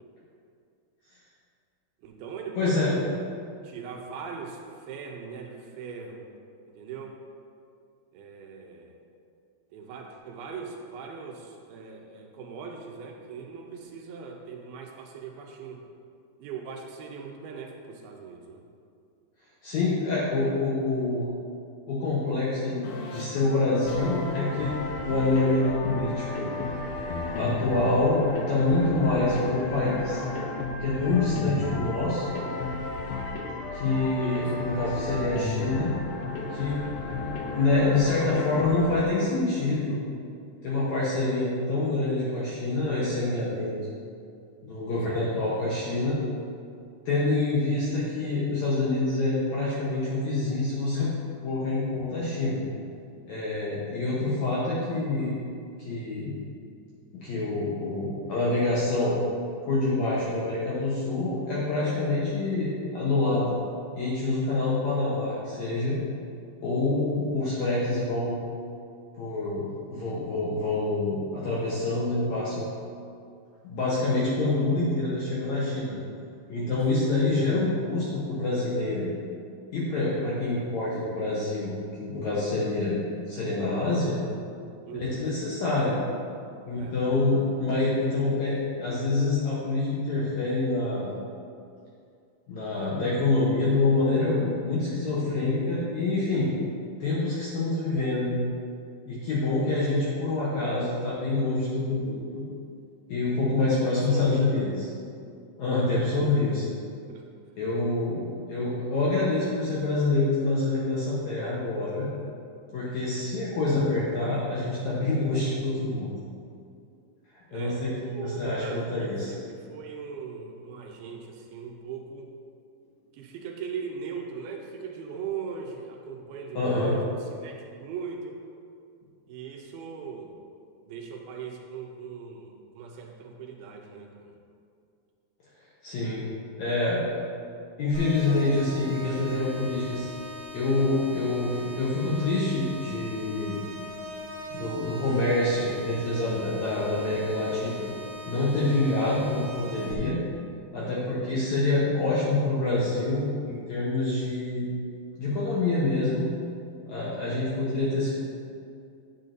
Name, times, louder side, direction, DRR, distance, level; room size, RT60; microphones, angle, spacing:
voice 1, 2.0-3.1 3.6-6.2 6.8-7.2 8.1-9.0 9.7-15.8 16.4-18.6 34.2-34.6 44.9-45.2 76.5-76.8 84.9-85.2 86.7-87.0 103.9-104.7 107.1-107.2 117.5-122.3 123.1-128.4 129.3-130.4 130.8-134.4, right 5 dB, 85° right, 1 dB, 2.5 m, -39 dB
voice 2, 2.6-2.9 19.6-21.3 21.9-22.9 23.1-24.7 25.0-26.5 27.3-28.2 28.5-30.2 30.8-32.3 33.7-35.9 36.5-37.2 37.6-40.0 40.6-43.8 44.6-46.2 47.1-51.1 51.4-52.6 53.3-55.3 55.8-56.3 57.1-59.2 59.7-63.5 63.9-66.0 66.6-68.4 69.2-72.7 73.6-76.0 76.5-79.1 79.7-83.0 83.3-84.2 84.9-86.0 86.6-91.2 92.5-96.5 97.0-98.4 99.1-102.4 103.1-104.9 105.6-106.7 107.6-108.2 108.5-112.1 112.7-116.1 117.5-117.9 118.2-119.3 126.5-126.9 135.8-136.2 136.6-137.2 137.8-140.1 140.5-143.6 144.5-147.8 148.3-150.2 150.7-154.7 155.2-156.3 156.9-158.1, left 2 dB, 65° left, -7 dB, 1.9 m, -26 dB
sound 1, 22.8-39.1, left 3 dB, 80° left, 2.7 m, -33 dB
sound 2, 137.9-149.9, equal, 55° right, 1.9 m, -40 dB
9.0 x 8.3 x 2.7 m, 2.4 s
omnidirectional pair, 4.5 m